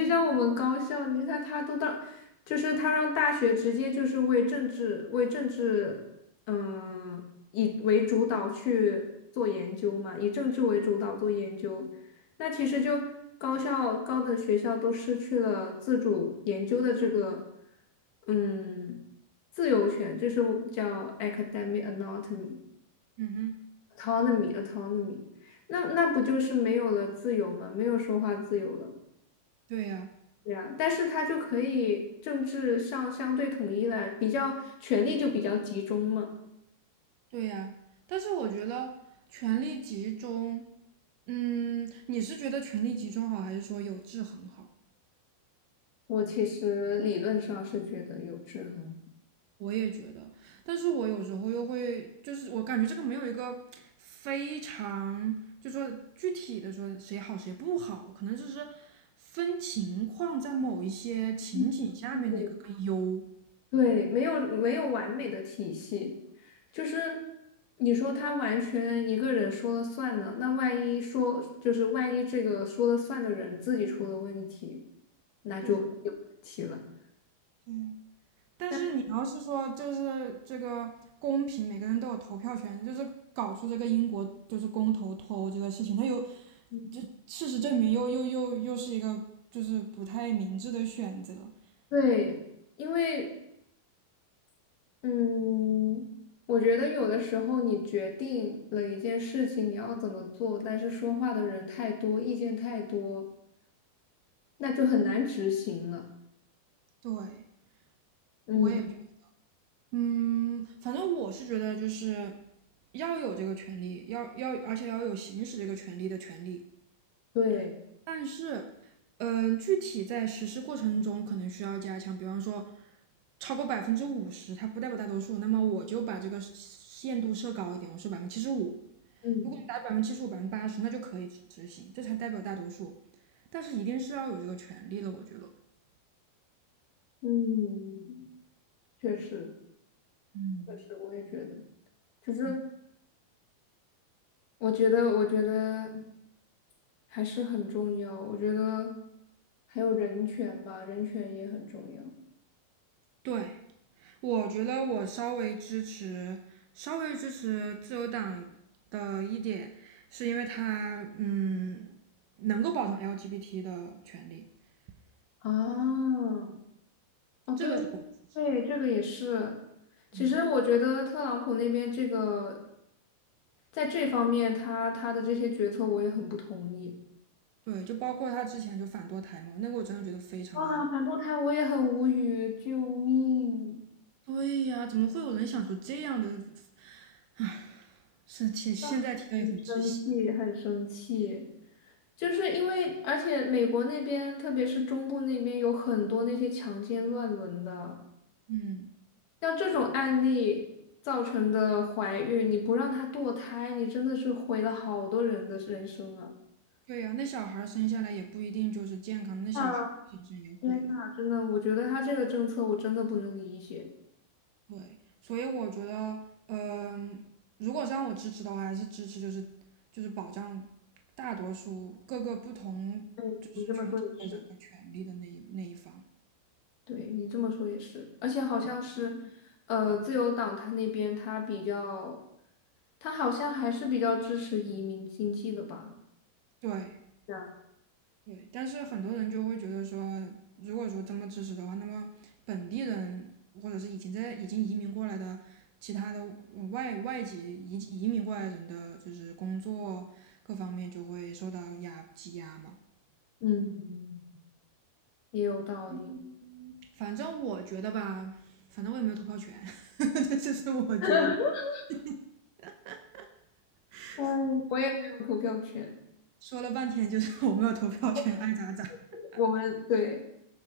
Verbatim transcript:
让我们高校，你看他都到，就是他让大学直接就是为政治为政治嗯以为主导去做研究嘛，以政治为主导做研究，那其实就高校高等学校都失去了自主研究的这个嗯自由权，这是叫 academic autonomy。嗯哼。autonomy autonomy， 那那不就是没有了自由吗？没有说话自由了。对呀、啊。对呀、啊，但是他就可以政治上相对统一了，比较权力就比较集中嘛。对呀、啊，但是我觉得权力集中，嗯，你是觉得权力集中好，还是说有制衡好？我其实理论上是觉得有制衡。我也觉得，但是我有时候又会，就是我感觉这个没有一个非常，就说具体的说谁好谁不好，可能就是分情况，在某一些情景下面的一个更优。对，没有没有完美的体系，就是你说他完全一个人说了算了，那万一说就是万一这个说了算的人自己出了问题，那就有问题了。嗯，但是你要是说就是这个公平，每个人都有投票权，就是搞出这个英国就是公投脱欧这个事情，它有这事实证明又又又又是一个就是不太明智的选择。对，因为嗯，我觉得有的时候你决定了一件事情你要怎么做，但是说话的人太多，意见太多，那就很难执行了。对，我也觉得，嗯，反正我是觉得就是要有这个权利，要要而且要有行使这个权利的权利。对。但是，嗯、呃，具体在实施过程中可能需要加强，比方说超过百分之五十，它不代表大多数，那么我就把这个限度设高一点，我说百分之七十五。嗯。如果你达百分之七十五、百分之八十，那就可以执行，这才代表大多数。但是一定是要有这个权利的，我觉得。嗯，确实。嗯，确实，我也觉得，就是我觉得，我觉得还是很重要。我觉得还有人权吧，人权也很重要。对，我觉得我稍微支持，稍微支持自由党的一点，是因为他嗯能够保障 L G B T 的权利。啊，哦，这个对，这个也是。其实我觉得特朗普那边这个，在这方面他他的这些决策我也很不同意。对，就包括他之前就反堕胎嘛，那个我真的觉得非常。啊，反堕胎我也很无语，救命！对呀，怎么会有人想出这样的？唉，是现现在听了也很生气，很生气。就是因为，而且美国那边，特别是中部那边有很多那些强奸乱伦的。嗯。像这种案例造成的怀孕，你不让他堕胎，你真的是毁了好多人的人生啊！对呀、啊，那小孩生下来也不一定就是健康，那小孩体质也会。天呐，真的，我觉得他这个政策我真的不能理解。对，所以我觉得，呃，如果是让我支持的话，还是支持就是就是保障大多数各个不同就是群体的这个权利的那一那一方。对你这么说也是，而且好像是，呃，自由党他那边他比较，他好像还是比较支持移民经济的吧？对。对。对，但是很多人就会觉得说，如果说这么支持的话，那么本地人或者是已经在已经移民过来的其他的外外籍移移民过来人的就是工作各方面就会受到压挤压嘛。嗯，也有道理。反正我觉得吧，反正我也没有投票权，这就是我觉得。嗯，我也没有投票权。说了半天就是我没有投票权，爱咋咋。我们对，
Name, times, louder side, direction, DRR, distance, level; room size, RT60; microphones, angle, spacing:
voice 1, 0.0-2.1 2.5-6.0 6.5-7.3 7.5-9.1 9.4-11.9 12.4-13.1 13.4-17.4 18.3-19.0 19.6-22.6 24.0-25.3 25.7-29.0 30.5-36.3 46.1-48.9 61.5-61.6 62.1-62.5 63.7-66.2 66.7-67.2 67.8-74.8 75.4-75.9 76.5-76.9 86.7-86.8 91.9-92.4 92.8-93.3 95.0-96.1 96.5-103.3 104.6-106.0 108.5-108.7 117.4-117.7 129.2-129.6 137.2-138.3 139.0-139.5 140.7-141.6 142.3-142.6 144.6-146.0 147.1-149.0 149.7-152.1 165.4-166.6 167.5-167.8 168.4-169.6 170.1-172.6 173.7-176.9 180.5-183.8 188.8-188.9 189.4-191.5 192.2-198.0 199.4-200.7 201.1-206.3 209.5-209.9 210.6-213.9 223.2-224.4 226.9-229.3 229.7-232.2 233.0-235.9 237.3-237.5 253.4-254.2 255.3-256.1 261.0-261.8 264.2-265.9 269.1-270.2, left 6 dB, 60° left, 2 dB, 2.7 m, -29 dB
voice 2, 23.2-23.6 29.7-30.1 37.3-37.8 38.1-39.0 39.3-40.7 41.3-44.7 49.6-59.0 59.3-63.3 75.6-75.8 77.7-78.0 78.6-86.6 86.9-91.5 107.0-107.5 108.5-108.8 109.9-112.4 112.9-116.6 118.1-118.7 119.2-122.7 123.4-128.8 129.4-132.9 133.5-135.5 140.3-140.8 142.5-142.6 153.3-153.6 154.0-158.6 158.9-162.0 162.4-164.5 167.6-168.0 170.1-170.4 177.7-180.9 184.3-188.0 188.3-190.0 198.5-198.9 206.9-209.8 210.2-210.9 214.7-215.0 215.2-217.3 217.6-219.5 219.9-220.7 221.2-223.1 223.5-226.0 236.6-237.0 238.3-252.8 255.9-258.4 258.7-261.3 261.9-262.2 262.6-263.3 263.9-264.2 266.4-268.9, right 8 dB, 80° right, 5 dB, 1.9 m, -34 dB
17.5 x 7.3 x 3.3 m, 0.78 s
omnidirectional pair, 4.8 m